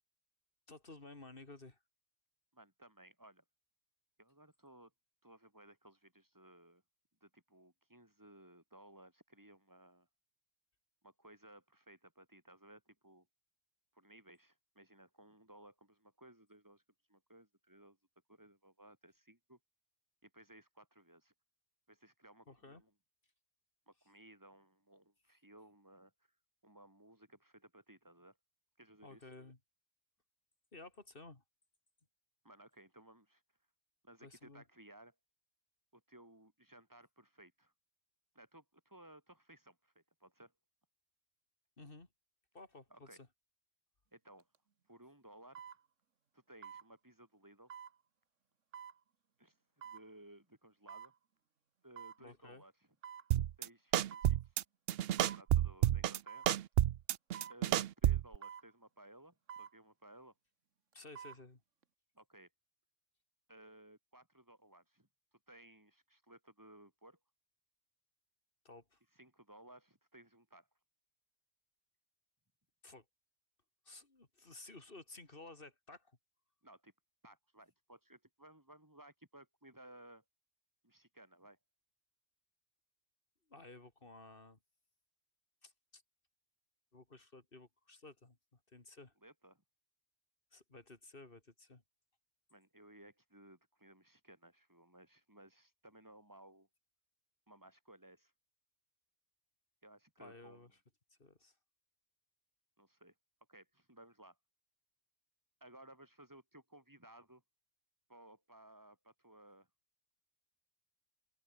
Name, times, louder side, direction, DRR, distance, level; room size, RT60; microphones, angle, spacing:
voice 1, 0.7-1.8 22.5-22.8 29.0-29.6 30.7-31.4 34.2-34.6 41.8-42.1 42.5-43.3 52.2-52.6 60.9-61.6 68.6-69.0 72.8-73.0 73.8-76.2 83.5-84.6 85.6-86.0 86.9-89.1 90.5-91.8 100.2-100.7 101.2-101.6, left 2 dB, 45° left, 2.8 m, -55 dB
voice 2, 2.5-3.4 4.2-4.9 5.2-6.8 7.2-10.1 11.0-13.3 13.9-16.8 17.1-18.0 18.3-19.6 20.2-21.3 21.9-22.9 23.9-26.1 26.6-28.4 28.8-29.2 32.4-33.4 34.0-35.1 35.9-37.7 38.3-40.5 42.9-43.2 44.1-44.5 44.9-45.6 46.3-47.7 49.4-49.5 49.8-51.1 51.8-52.7 53.6-54.6 55.1-56.5 57.5-60.3 62.1-62.5 63.5-65.1 65.5-67.2 69.1-70.7 76.6-76.9 77.2-80.2 80.8-81.6 89.2-89.6 92.5-96.7 97.5-98.3 99.8-100.7 102.8-103.1 103.5-104.4 105.6-107.4 108.1-109.7, right 1 dB, 15° right, 4.7 m, -59 dB
sound 1, 44.4-44.6 45.6-45.8 46.6-46.9 47.7-48.0 48.7-49.0 49.8-50.1 50.9-51.1 52.0-52.2 53.0-53.3 54.1-54.4 55.2-55.4 56.3-56.5 57.3-57.6 58.4-58.7 59.5-59.8 60.9-61.4 61.8-61.9, right 8 dB, 80° right, 1.5 m, -49 dB
sound 2, 53.3-53.7 53.9-54.6 54.9-56.2 56.5-58.4, right 12 dB, 65° right, 0.7 m, -30 dB
open air
omnidirectional pair, 1.2 m